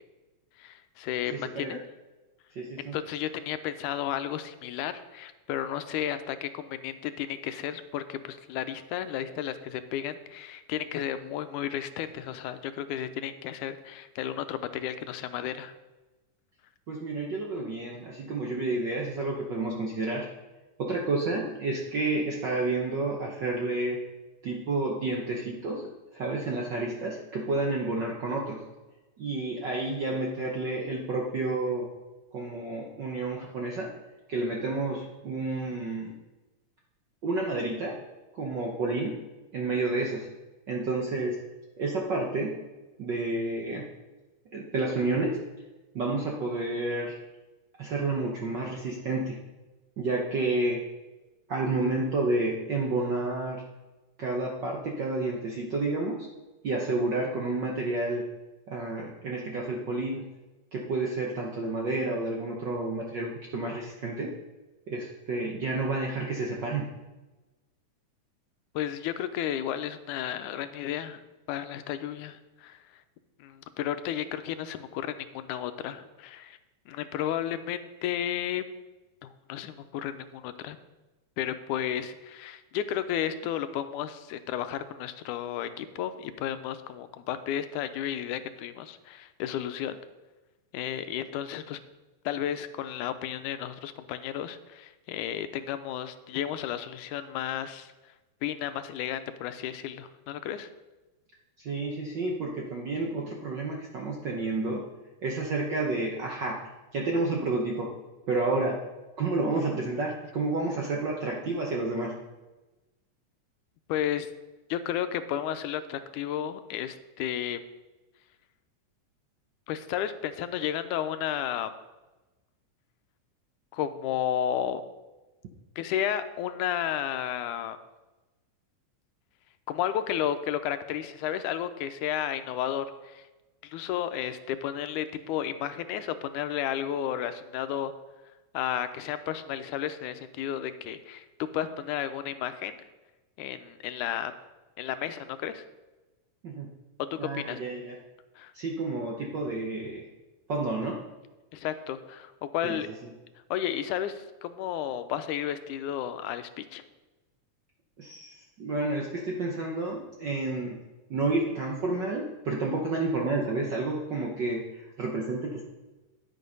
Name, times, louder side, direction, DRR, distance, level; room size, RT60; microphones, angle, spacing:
voice 1, 0.6-1.8 2.8-15.7 68.8-71.2 71.5-72.8 73.4-76.6 76.9-78.6 79.2-80.8 81.4-90.0 90.7-91.8 92.3-97.9 98.4-100.7 113.9-114.3 114.7-117.6 119.7-121.7 123.7-124.8 125.8-127.8 129.7-133.3 133.6-137.9 138.5-142.8 143.4-144.3 144.8-145.6 147.0-147.1 147.3-147.6 148.4-148.5 151.5-152.9 153.5-156.8, left 10 dB, 90° left, 11 dB, 2.2 m, -33 dB
voice 2, 1.3-1.8 2.5-3.0 16.9-20.3 20.8-24.0 24.4-25.8 26.1-28.6 29.2-31.9 32.3-33.9 34.3-36.1 37.2-38.0 38.3-39.2 39.5-40.3 40.7-41.4 41.8-42.6 43.0-43.9 44.5-45.4 45.9-47.2 47.8-49.4 50.0-50.8 51.5-53.6 54.2-56.3 56.6-58.3 58.7-60.3 60.7-64.3 64.9-66.9 101.6-104.8 105.2-106.6 106.9-107.9 108.3-108.8 109.2-112.2 146.4-146.7 147.2-148.0 148.5-150.0 150.5-151.0 152.6-152.8 158.0-160.8 161.1-165.7, right 2 dB, 70° right, -1 dB, 1.0 m, -30 dB
11.0 x 6.6 x 5.3 m, 1.1 s
omnidirectional pair, 3.5 m